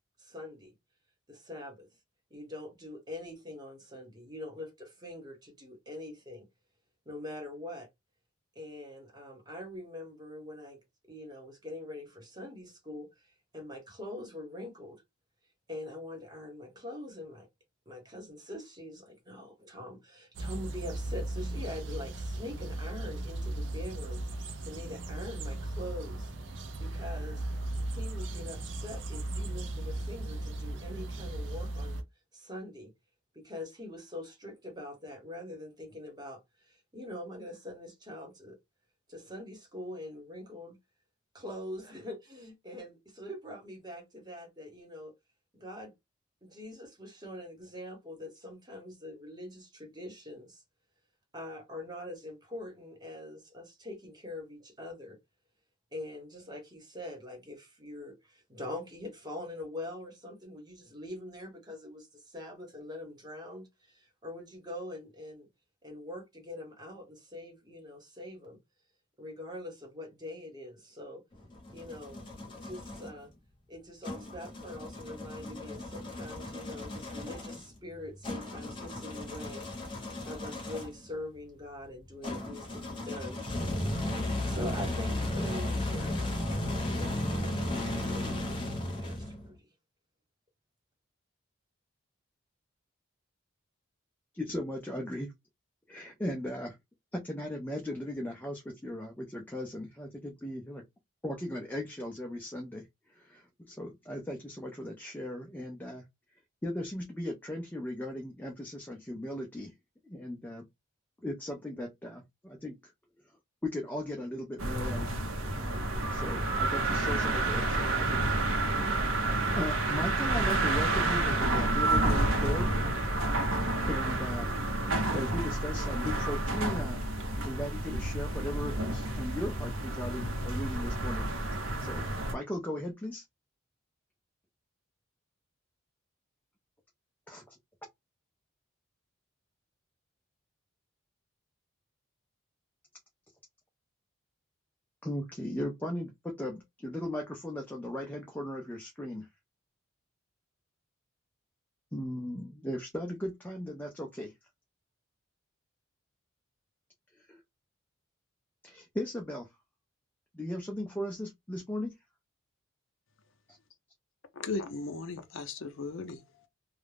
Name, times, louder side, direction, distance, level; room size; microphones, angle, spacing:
voice 1, 0.2-0.7 1.3-1.9 2.3-6.5 7.1-7.9 8.5-10.8 11.1-15.0 15.7-17.5 17.9-26.3 26.8-27.4 27.9-32.0 32.3-32.9 33.3-38.6 39.1-40.8 41.3-45.1 45.5-45.9 46.4-50.6 51.3-55.2 55.9-65.5 65.8-68.6 69.2-71.2 71.7-72.2 72.5-73.3 73.7-79.6 79.9-83.4 84.4-89.5, left 1 dB, 20° right, 0.9 m, -44 dB
sound 1, 20.3-32.0, right 1 dB, 60° right, 0.4 m, -36 dB
sound 2, 71.3-73.1 74.0-81.0 82.2-89.5, left 1 dB, 25° left, 0.7 m, -35 dB
voice 2, 94.3-95.3 95.9-96.8 97.1-100.9 101.2-106.0 106.6-109.7 110.0-110.7 111.2-112.9 113.2-113.3 113.6-115.2 115.5-115.8 116.1-118.2 119.0-122.8 123.9-124.5 125.1-127.0 127.4-131.3 131.8-132.1 132.3-133.2 137.3-137.6 145.0-149.3 151.9-154.3 157.3-157.4 158.6-159.5 160.3-162.0 163.5-163.6, left 1 dB, 10° left, 0.3 m, -37 dB
sound 3, 114.6-132.3, right 2 dB, 90° right, 0.8 m, -30 dB
voice 3, 164.3-166.5, left 3 dB, 70° left, 0.5 m, -37 dB
2.3 x 2.0 x 3.3 m
head